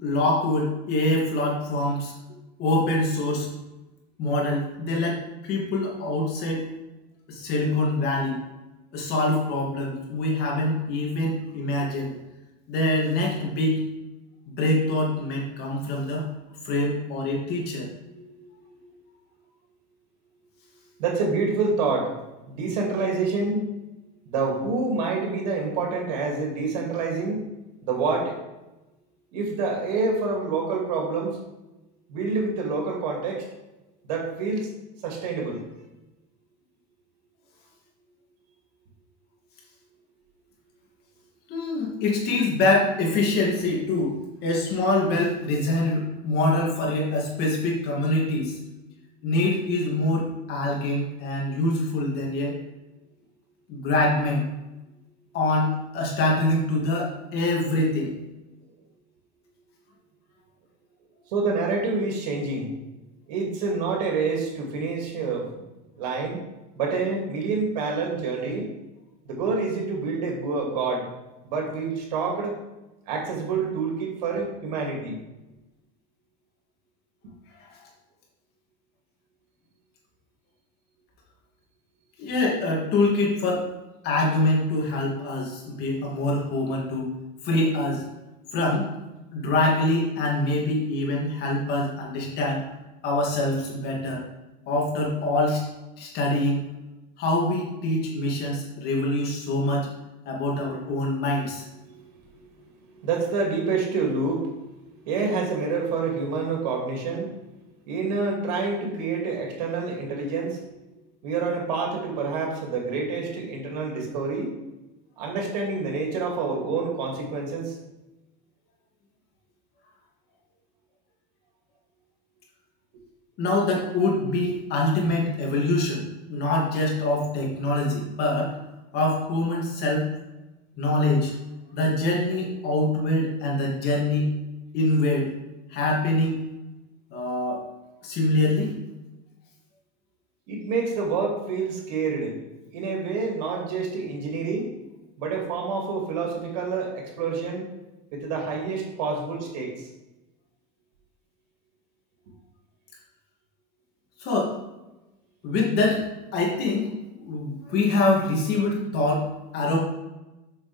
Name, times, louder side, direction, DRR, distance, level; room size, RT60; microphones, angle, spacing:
voice 1, 0.0-2.1 2.6-3.5 4.2-6.6 7.3-8.4 8.9-12.1 12.7-13.8 14.6-16.3 16.6-17.9 41.5-44.2 44.4-48.5 49.2-52.6 53.7-54.4 55.3-58.1 77.6-77.8 82.2-83.7 84.0-87.1 87.4-88.0 88.5-88.9 89.3-92.6 93.0-94.2 94.7-95.6 96.0-96.6 97.2-99.9 100.3-101.6 123.4-126.0 126.3-128.5 128.9-130.1 130.8-131.3 131.7-134.3 134.7-135.3 135.7-136.4 137.1-137.6 138.0-138.7 154.2-154.6 155.4-156.0 156.3-159.3 159.5-159.8, left 2 dB, 50° left, -2 dB, 2.7 m, -24 dB
voice 2, 18.0-18.5 21.0-22.1 22.5-23.7 24.3-27.5 27.8-28.4 29.3-31.4 32.1-33.4 34.0-34.7 35.0-35.6 61.3-62.8 63.3-65.5 66.0-66.4 66.8-68.7 69.3-71.1 71.4-72.6 73.1-75.2 101.8-107.5 107.8-110.7 111.2-114.5 115.2-117.8 140.5-142.4 142.7-144.7 145.2-147.6 148.1-149.9, right 4 dB, 90° right, 1 dB, 2.3 m, -27 dB
7.3 x 6.3 x 3.5 m, 1.0 s
supercardioid pair, 130°, 21 cm